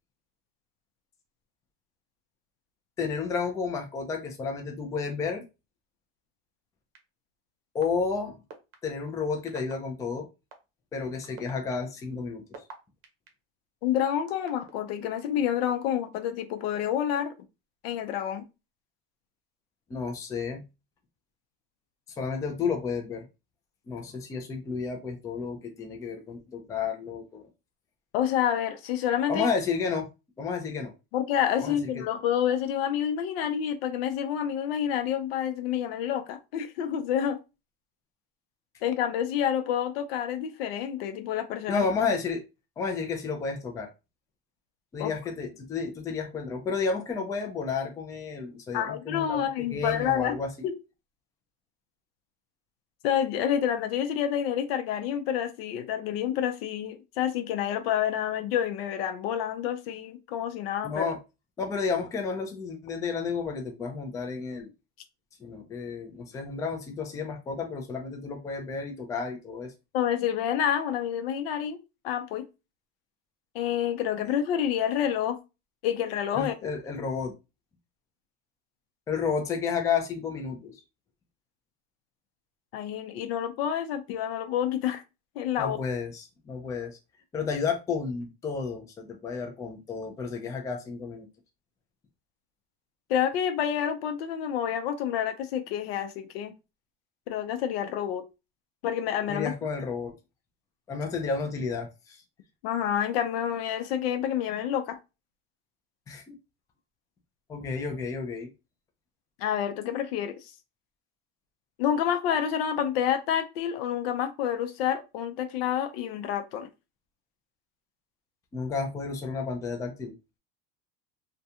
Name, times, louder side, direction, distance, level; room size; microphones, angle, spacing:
voice 1, 3.0-5.4 7.7-8.4 8.8-10.3 10.9-12.4 19.9-20.6 22.2-23.3 23.9-27.5 29.3-30.1 30.4-30.9 31.6-32.0 41.7-42.4 42.8-43.9 44.9-50.5 60.8-61.2 61.6-64.7 65.4-69.7 76.3-77.3 79.1-80.8 85.6-87.0 87.3-91.3 99.3-100.1 100.9-102.2 106.1-106.4 107.5-108.5 118.5-120.1, left 5 dB, 10° left, 0.3 m, -31 dB
sound 1, 6.9-7.0 7.8-7.9 8.5-8.8 9.5-9.7 10.5-10.6 11.2-13.3 14.0-14.7, right 6 dB, 40° right, 0.7 m, -45 dB
voice 2, 13.8-17.3 17.8-18.4 28.1-29.5 31.1-37.4 38.8-41.9 45.0-45.1 48.7-50.3 50.6-50.7 53.0-61.1 69.9-71.8 72.0-72.5 73.5-75.4 75.8-76.7 82.7-85.0 85.4-85.8 93.1-96.5 97.3-98.2 98.8-99.5 102.6-105.0 109.4-110.5 111.8-116.7, left 9 dB, 75° left, 0.6 m, -28 dB
2.3 x 2.2 x 2.7 m
supercardioid pair, 135°, 30 cm